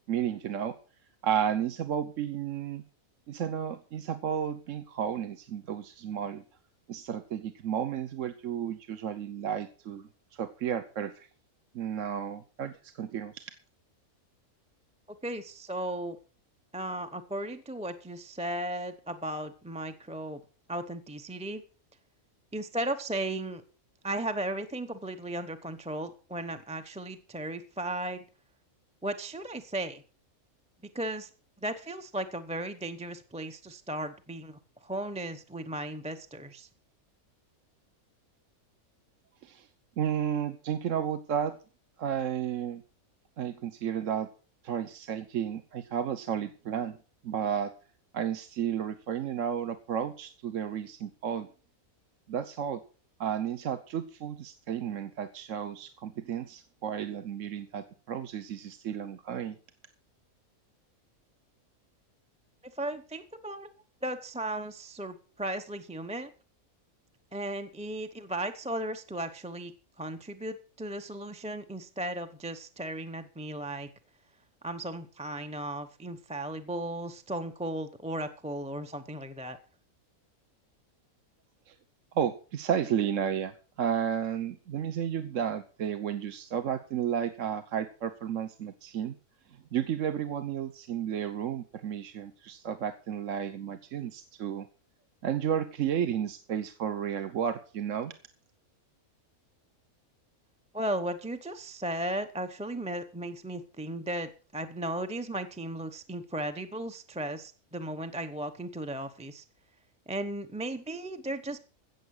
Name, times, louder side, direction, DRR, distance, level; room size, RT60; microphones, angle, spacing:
voice 1, 0.1-0.7 1.2-2.8 3.3-6.4 6.9-11.3 11.7-13.5 39.4-39.7 40.0-41.5 42.0-42.8 43.4-44.3 44.6-47.0 47.2-47.7 48.1-51.5 52.3-52.8 53.2-59.6 81.7-81.8 82.1-83.5 83.8-89.2 89.7-94.7 95.2-98.1, right 9 dB, 60° right, 9 dB, 1.2 m, -32 dB
voice 2, 15.1-16.2 16.7-20.4 20.7-21.6 22.5-23.6 24.0-28.2 29.0-30.0 30.9-31.3 31.6-36.7 62.6-63.7 64.0-66.3 67.3-69.7 70.0-73.9 74.6-79.6 100.7-109.4 110.1-111.6, right 1 dB, 5° right, 7 dB, 0.6 m, -36 dB
16.0 x 7.0 x 6.4 m, 0.39 s
omnidirectional pair, 1.5 m